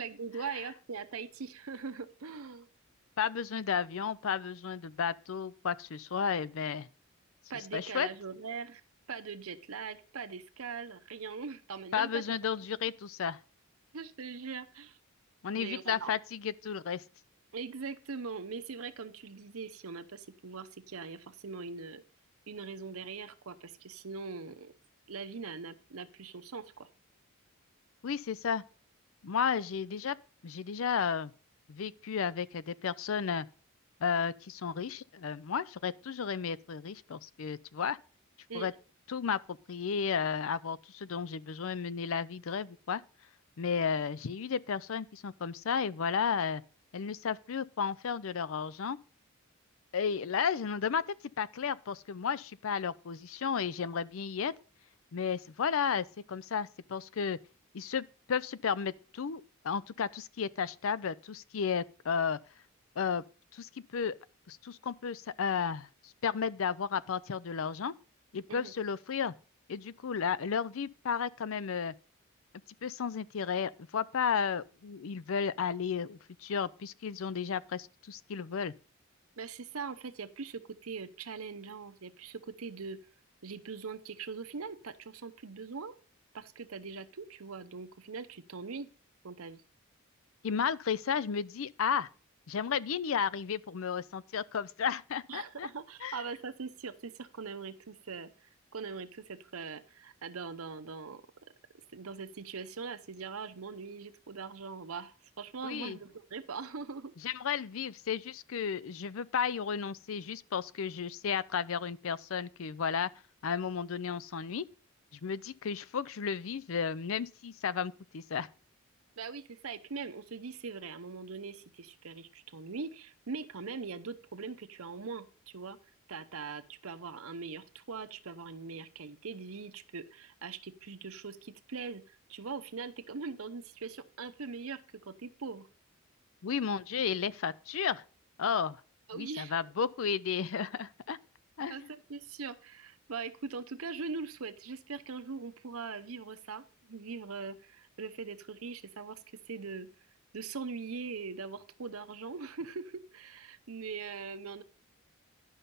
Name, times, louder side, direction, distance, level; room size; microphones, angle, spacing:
voice 1, 0.0-2.7 7.5-8.8 9.1-12.2 13.9-15.0 15.5-16.1 17.5-22.0 22.5-24.7 25.1-26.9 38.5-38.7 68.5-68.7 79.4-83.0 83.4-85.9 86.3-88.9 89.2-89.6 95.3-98.3 98.7-101.2 101.9-107.1 119.2-125.8 126.1-135.7 139.1-139.5 141.7-149.9 150.3-154.6, right 5 dB, 85° right, 0.8 m, -41 dB
voice 2, 3.2-6.9 7.7-8.1 11.9-13.4 15.4-17.0 28.0-28.6 29.2-30.2 30.4-31.3 31.7-33.5 34.0-38.0 38.5-38.7 39.1-43.0 43.6-46.6 46.9-49.0 49.9-51.0 51.4-54.5 55.1-57.4 57.7-62.4 63.0-63.2 63.5-64.1 64.5-65.9 66.2-67.9 68.3-69.3 69.7-71.9 72.8-78.7 90.4-92.1 92.5-95.7 96.0-96.2 105.6-106.0 107.2-113.1 113.4-114.6 115.1-118.5 136.4-138.0 138.4-138.8 139.1-141.2 141.6-141.8, left 6 dB, 70° left, 0.5 m, -33 dB
11.5 x 5.6 x 5.4 m
head